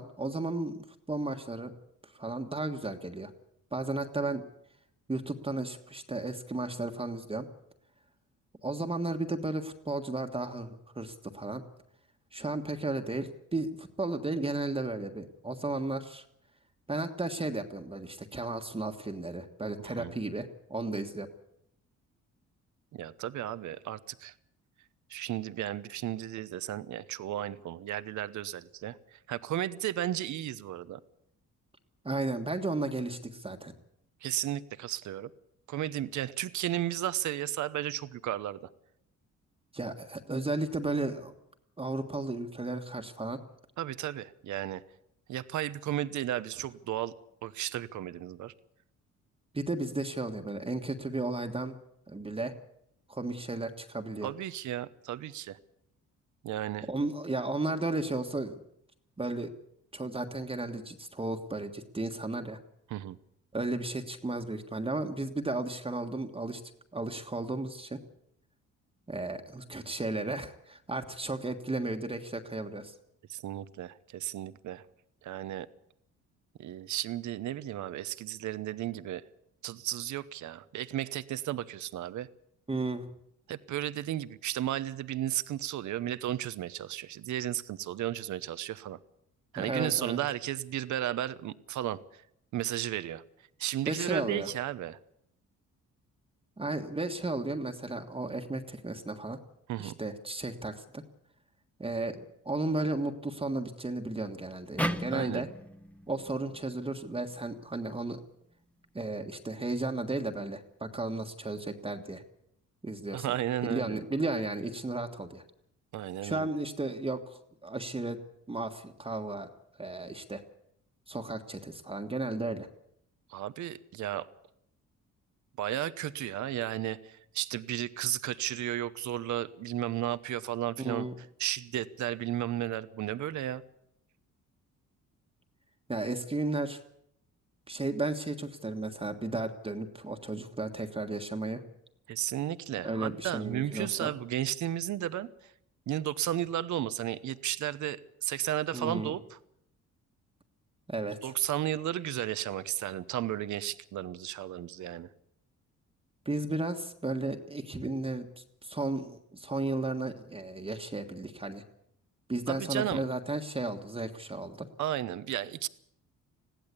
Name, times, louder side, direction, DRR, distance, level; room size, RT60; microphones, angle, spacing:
voice 1, 0.0-1.7 2.0-3.3 3.7-4.4 5.1-7.5 8.6-11.6 12.3-16.2 16.9-21.3 32.0-33.7 39.7-41.3 41.8-43.4 49.5-51.8 52.1-52.5 53.1-54.3 56.9-58.6 59.2-59.5 59.9-62.6 63.5-66.6 66.9-68.0 69.1-72.9 82.7-83.1 89.6-90.2 93.9-94.5 96.6-99.4 99.8-101.0 101.8-105.5 106.1-108.2 108.9-112.2 112.8-113.3 113.6-115.4 116.2-118.2 118.5-119.5 119.8-120.4 121.1-122.7 130.8-131.1 135.9-136.8 137.7-141.6 142.8-144.1 148.7-149.1 150.9-151.3 156.2-161.6 162.3-164.7, right 2 dB, 20° right, 5 dB, 1.6 m, -34 dB
voice 2, 22.9-24.3 25.1-31.0 34.2-35.3 35.7-38.7 43.8-44.8 45.3-47.1 47.4-48.5 54.2-55.6 56.4-56.9 62.9-63.2 73.3-74.8 75.2-75.7 76.6-79.2 79.6-82.3 83.5-89.0 89.5-92.2 92.5-93.2 93.6-95.0 99.7-100.0 105.1-105.4 113.1-114.0 115.9-116.5 123.3-124.3 125.6-133.6 142.1-145.5 145.9-149.4 151.2-155.1 162.5-163.0 164.8-165.7, right 12 dB, 70° right, 15 dB, 1.0 m, -34 dB
sound 1, 104.8-108.0, equal, 5° left, 1.2 m, -37 dB
21.0 x 15.5 x 8.3 m, 0.74 s
cardioid pair, 90°, 30 cm